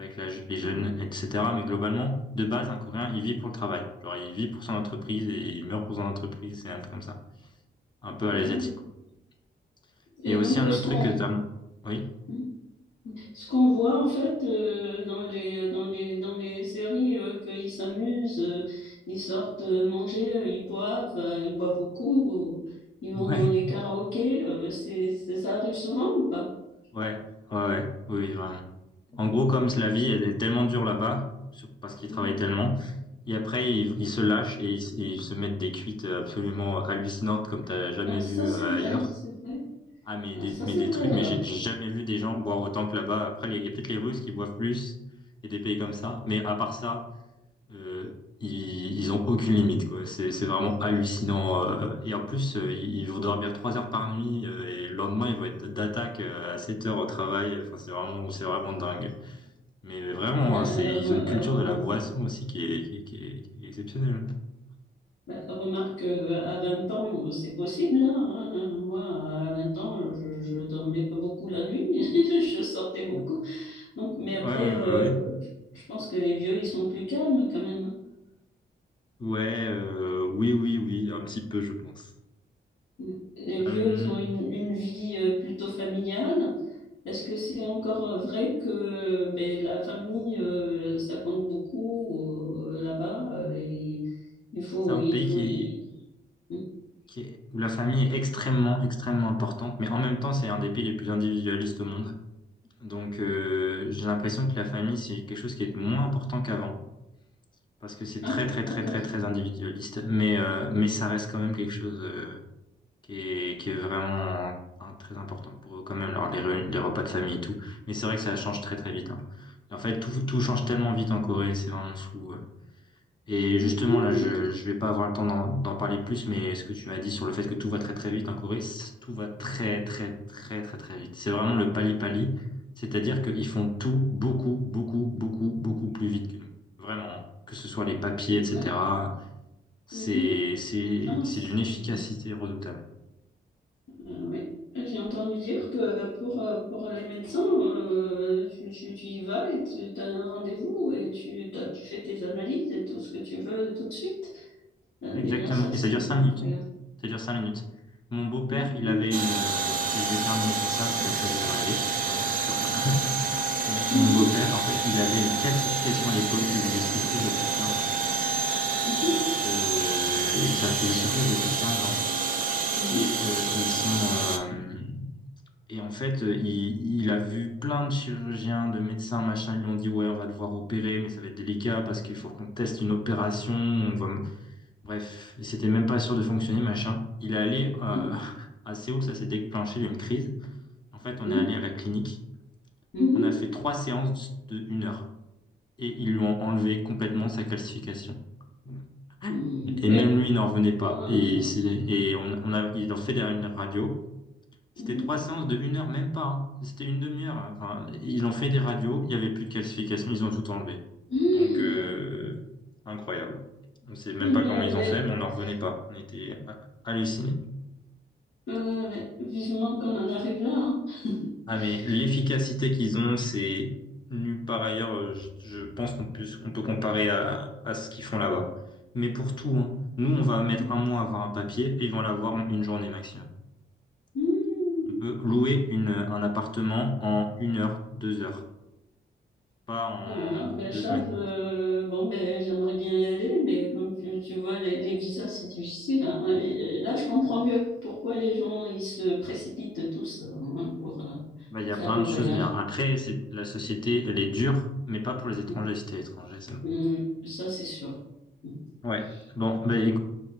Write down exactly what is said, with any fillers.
avec la les jeunes, et cetera. Mais globalement, de base, un Coréen, il vit pour le travail. Genre, il vit pour son entreprise et il meurt pour son entreprise, c'est un truc comme ça. Un peu à l'asiatique, quoi. Et Et aussi un donc, ce autre truc que tu qu'on as... Oui? ce qu'on voit en fait euh, dans les, dans les, dans les séries, euh, qu'ils s'amusent, euh, ils sortent euh, manger, euh, ils boivent, euh, ils boivent beaucoup, ou ils vont dans Ouais. les karaokés, euh, c'est, c'est- ça arrive souvent ou pas? Ouais, ouais, ouais, oui, oui, vraiment. En gros, comme la vie elle est tellement dure là-bas, sur- parce qu'ils travaillent tellement, et après ils, ils se lâchent et ils, ils se mettent des cuites absolument hallucinantes comme t'as jamais Ah, ça vu c'est euh, vrai, ailleurs. c'est vrai. Ah, mais Ah, des, ça mais c'est des trucs, mais j'ai vrai. j'ai jamais vu des gens boire autant que là-bas. Après, il y a peut-être les Russes qui boivent plus et des pays comme ça, mais à part ça, euh, ils, ils ont aucune limite, quoi. C'est, c'est vraiment hallucinant. euh. Et en plus, euh, ils ils vont dormir trois heures par nuit euh, et le lendemain, ils vont être d'attaque euh, à sept heures au travail. Enfin, c'est vraiment, c'est vraiment dingue. Mais vraiment, hein, c'est, Ben, ils ont une culture de la re- boisson aussi qui est, qui est, qui est- qui est exceptionnelle. Ben, remarque euh, à vingt ans, c'est possible, hein, hein. Moi, à vingt ans, je, je dormais pas beaucoup la nuit, je sortais beaucoup. Donc, mais Ouais, après, ouais, bah ouais. euh, je pense que les vieux, ils sont plus calmes quand même. Ouais, euh, oui, oui, oui, un petit peu, je pense. Les vieux, ils ont Euh, une, une vie euh, plutôt familiale. Est-ce que c'est encore euh, vrai que ben, la famille, euh, ça compte beaucoup euh, là-bas? euh, et il c'est faut, un il pays faut qui, y... qui est- où la famille est extrêmement, extrêmement importante, mais en même temps, c'est un des pays les plus individualistes au monde. Donc, euh, j'ai l'impression que la famille, c'est quelque chose qui est moins important qu'avant, parce que c'est très, Ah, très, très, très, d'accord. très individualiste, mais, euh, mais ça reste quand même quelque chose euh, qui est, qui est vraiment hein, très important pour eux, quand même, alors, les, réunions- les repas de famille et tout. Mais c'est vrai que ça change très, très vite, hein. En fait, tout, tout change tellement vite en Corée, c'est vraiment fou. euh. Et justement, là, je ne vais pas avoir le temps d'en d'en parler plus, mais ce que tu m'as dit sur le fait que tout va très très vite en Corée, c- tout va très très très très très vite. C'est vraiment le pali-pali, c'est-à-dire qu'ils font tout beaucoup, beaucoup, beaucoup, beaucoup plus vite que nous. Vraiment, que ce soit les papiers, et cetera. Mhm. C'est c'est- Ah, c'est d'une efficacité redoutable. Euh, oui, j'ai entendu dire que pour, euh, pour les médecins, euh, tu, tu- tu y vas et tu as un rendez-vous et tu, t'as- tu fais tes analyses et tout ce que tu veux tout de suite. Euh, déjà, Exactement. ça, Et ça dure c'est cinq minutes. incroyable. Ça dure cinq minutes. Mon beau-père, il avait une euh, espèce de carnet pour ça qui s'appelle. euh, allez, voilà, sur ça. Mon, mon beau-père, en fait, il avait une calcification à l'épaule qui lui expliquait depuis quinze ans. Euh, et ça fait souffrir depuis quinze ans. Et euh, ils sont. euh, et en fait, euh, il, il a vu plein de chirurgiens, de médecins, machin. Ils lui ont dit, ouais, on va devoir opérer, mais ça va être délicat parce qu'il faut qu'on teste une opération. On va... Bref, il s'était même pas sûr de fonctionner, machin. Il est allé euh, à Séoul, ça s'est déclenché, il y a eu une crise. En fait, on est allé à la clinique. On a fait trois séances de une heure. Et ils lui ont enlevé complètement sa calcification. Et même lui, il n'en revenait pas. Et, c'est- et on, on a, ils ont fait derrière une radio. C'était trois séances de une heure, même pas, hein. C'était une demi-heure, hein. Enfin, ils ont fait des radios, il n'y avait plus de calcification, ils ont tout enlevé. Donc, euh, incroyable. On ne sait même pas comment Ben, ils ont fait, ben, mais on n'en revenait pas. On était hallucinés. euh, ben, vivement qu'on en arrive là, hein. Ah, mais l'efficacité qu'ils ont, c'est nulle part ailleurs. euh, Je, je pense qu'on peut, on peut comparer à, à ce qu'ils font là-bas. Mais pour tout, hein. Nous, on va mettre un mois à avoir un papier et ils vont l'avoir en une journée maximum. On peut louer une, un appartement en une heure, deux heures, pas Oh là là, en ben deux ça, semaines. euh, bon, ben j'aimerais bien y aller, mais comme tu, tu vois, les, les visas, c'est difficile, hein. Et là, je comprends mieux pourquoi les gens, ils se précipitent tous hein, pour euh, Bah, il y a faire plein le de choses bien. voyage. Après, c'est, la société, elle est dure, mais pas pour les étrangers, si t'es étranger, c'est bon. Hum, ça, c'est sûr. Ouais. Bon, bah, écoute,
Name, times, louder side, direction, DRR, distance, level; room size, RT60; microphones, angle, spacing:
voice 1, 0.0-7.2 8.0-8.7 10.3-11.4 11.8-12.1 23.1-23.5 26.9-27.2 27.5-28.6 29.1-31.3 31.5-32.9 33.3-39.1 40.1-44.9 45.4-47.0 47.7-59.4 59.8-64.4 73.1-73.2 74.4-75.2 79.2-82.1 83.7-84.2 94.9-95.6 97.1-102.1 102.8-106.8 107.8-112.4 113.1-122.4 123.3-132.5 132.8-136.5 136.8-139.1 139.9-142.8 155.1-156.3 157.0-157.6 158.1-163.2 163.7-167.9 169.4-172.0 172.6-175.1 175.7-184.3 184.8-188.3 188.7-190.3 190.9-192.2 193.2-195.1 195.8-198.2 198.7-198.8 199.2-204.0 204.9-210.8 211.3-212.4 212.9-213.4 213.8-216.6 216.8-217.4 221.5-223.7 224.1-228.5 228.9-233.3 235.0-238.4 239.7-241.1 251.5-256.6 258.8-260.0, left 2 dB, 25° left, 5 dB, 0.5 m, -29 dB
voice 2, 8.3-8.7 10.2-11.1 12.3-12.4 13.0-22.6 23.0-26.5 32.1-32.3 38.1-39.6 40.3-41.4 60.4-61.9 65.3-75.4 75.7-77.9 83.0-86.5 87.0-94.0 94.5-95.9 96.5-96.6 108.2-109.0 123.6-124.3 138.3-138.6 139.9-140.4 141.1-142.1 144.0-144.4 144.7-154.5 155.0-156.6 158.5-159.1 163.9-164.3 168.8-169.2 172.8-173.1 187.9-188.1 191.2-191.5 192.9-193.3 199.3-200.0 200.8-201.5 204.8-205.0 211.1-211.9 214.2-214.9 218.5-222.0 234.1-235.0 240.0-251.5 251.7-252.5 255.5-255.6 256.6-258.0 258.4-258.6, left 1 dB, 90° left, -6 dB, 0.8 m, -29 dB
sound 1, 159.1-174.4, right 5 dB, 45° right, 0.4 m, -28 dB
5.9 x 2.6 x 2.4 m, 0.91 s
wide cardioid pair, 125°, 19 cm